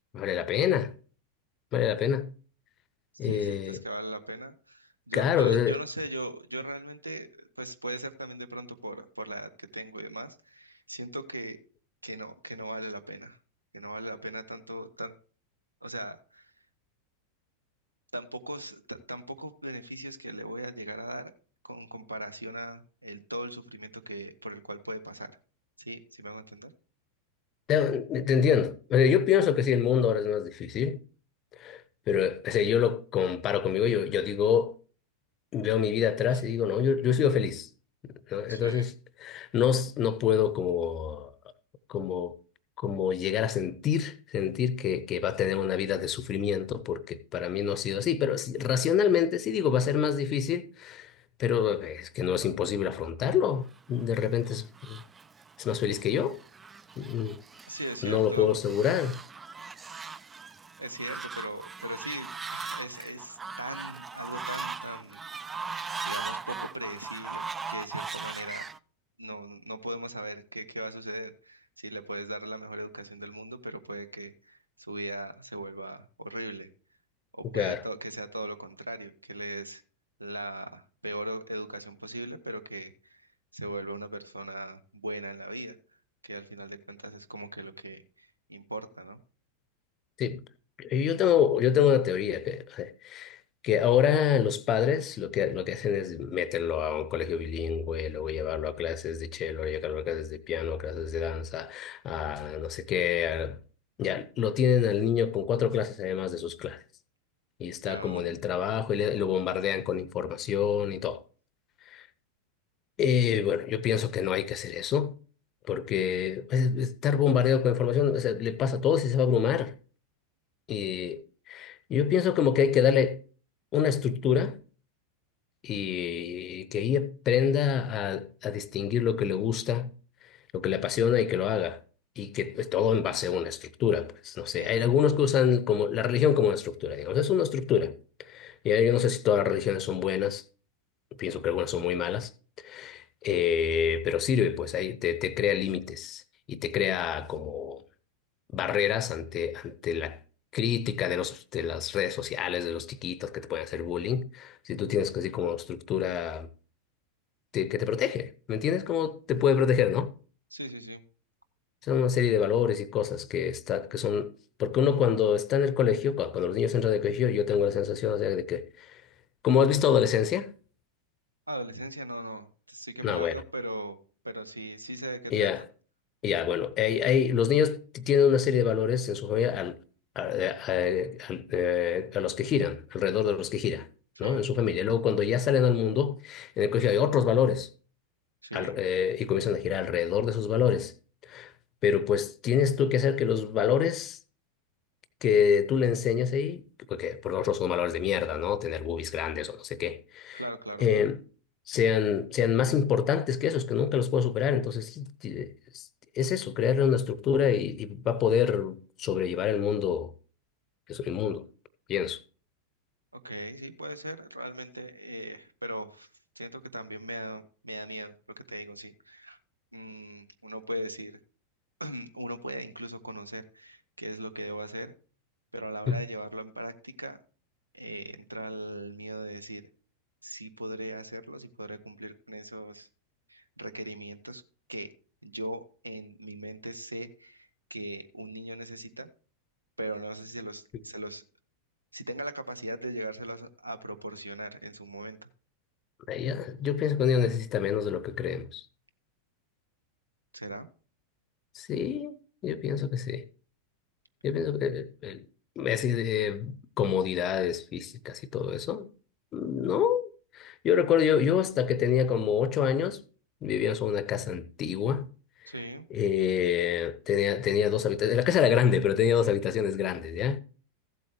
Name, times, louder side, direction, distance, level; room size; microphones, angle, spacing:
voice 1, 0.1-0.9 1.7-2.3 3.2-3.8 5.1-5.8 27.7-31.0 31.6-31.8 32.1-34.7 35.5-37.7 38.3-38.9 39.2-41.3 41.9-42.3 42.8-51.1 51.4-55.0 55.6-56.4 57.0-57.4 58.0-59.2 77.5-77.8 90.2-90.4 90.8-93.4 93.6-103.6 104.0-106.8 107.6-111.2 111.9-112.1 113.0-115.1 115.7-119.7 120.7-121.2 121.5-123.2 123.7-124.6 125.6-129.9 130.5-131.8 132.2-137.9 138.3-140.4 141.2-142.3 142.6-146.2 146.5-147.8 148.5-150.2 150.5-156.5 157.5-160.1 161.8-164.3 164.6-168.9 169.4-170.5 173.0-173.4 175.3-175.6 176.2-179.8 180.2-183.9 184.2-187.7 188.5-190.9 191.3-191.5 191.8-194.2 195.2-196.6 196.9-200.4 200.8-201.2 201.7-205.9 206.1-210.1 210.9-211.5 211.9-212.2 225.9-226.0 246.1-248.6 251.5-252.2 252.4-253.2 254.2-255.3 255.6-258.9 259.3-263.0 263.4-265.1 265.9-270.4, left 8 dB, 30° left, 0.7 m, -27 dB
voice 2, 3.2-11.6 12.0-13.4 13.7-15.1 15.8-16.5 18.1-21.3 21.6-25.3 25.8-26.7 38.5-38.8 57.7-58.5 60.8-65.2 65.7-68.6 69.2-76.7 77.3-79.8 80.2-83.2 83.5-85.8 86.2-89.2 107.8-108.3 134.6-134.9 160.5-161.0 171.5-174.0 174.2-175.5 184.2-184.5 188.4-188.8 200.3-200.9 213.2-216.1 216.4-218.1 218.5-219.4 219.7-221.2 221.8-224.9 225.5-227.2 227.7-229.6 230.2-232.9 233.3-234.4 234.7-234.9 235.2-239.1 239.8-241.2 241.9-245.2 250.3-250.7 265.5-265.8, right 1 dB, 85° right, 0.6 m, -38 dB
Fowl, 54.0-68.8, right 5 dB, 15° right, 0.4 m, -40 dB
15.0 x 8.0 x 3.2 m
figure-of-eight pair, 90°, 0 cm